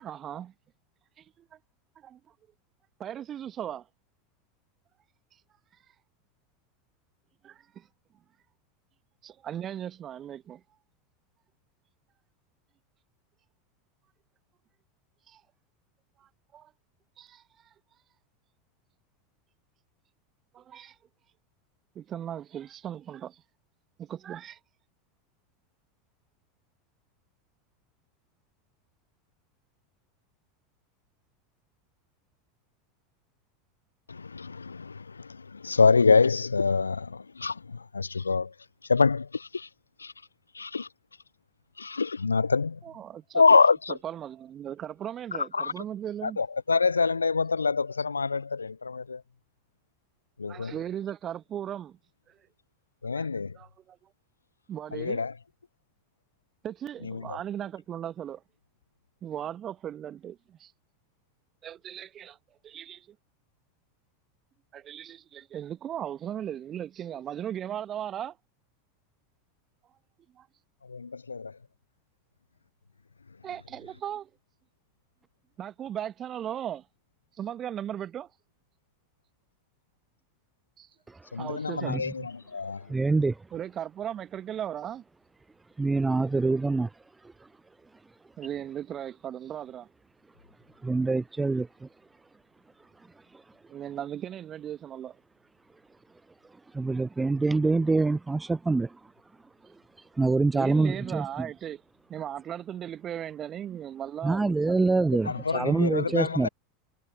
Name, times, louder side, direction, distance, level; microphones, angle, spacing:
voice 1, 0.0-0.5 1.2-1.6 2.0-2.2 3.0-3.8 7.4-7.9 9.2-10.6 15.3-15.4 16.5-16.7 17.2-17.4 20.5-21.0 22.0-23.4 24.0-24.6 42.8-43.4 43.8-46.4 50.5-52.0 52.3-52.4 53.1-53.3 53.5-54.0 54.7-55.2 56.6-58.4 59.2-60.7 61.6-62.4 62.6-63.1 64.7-68.4 70.4-70.5 73.4-74.3 75.6-76.8 77.4-78.3 80.8-80.9 81.4-82.0 83.5-85.0 88.4-89.9 93.7-95.2 100.5-101.8 102.1-104.8, right 10 dB, 30° right, 2.0 m, -37 dB
voice 2, 34.1-38.5 38.9-39.7 40.0-40.1 40.6-40.9 41.8-42.8 43.3-44.0 45.4-45.7 46.2-49.2 50.4-50.7 53.0-53.6 54.9-55.3 57.0-57.4 70.8-71.6 81.3-82.9 105.3-106.5, left 4 dB, 80° left, 0.4 m, -26 dB
voice 3, 82.9-83.4 85.8-86.9 90.8-91.9 96.7-99.0 100.2-101.5 104.2-106.5, right 3 dB, 10° right, 0.7 m, -25 dB
figure-of-eight pair, 80°, 0 cm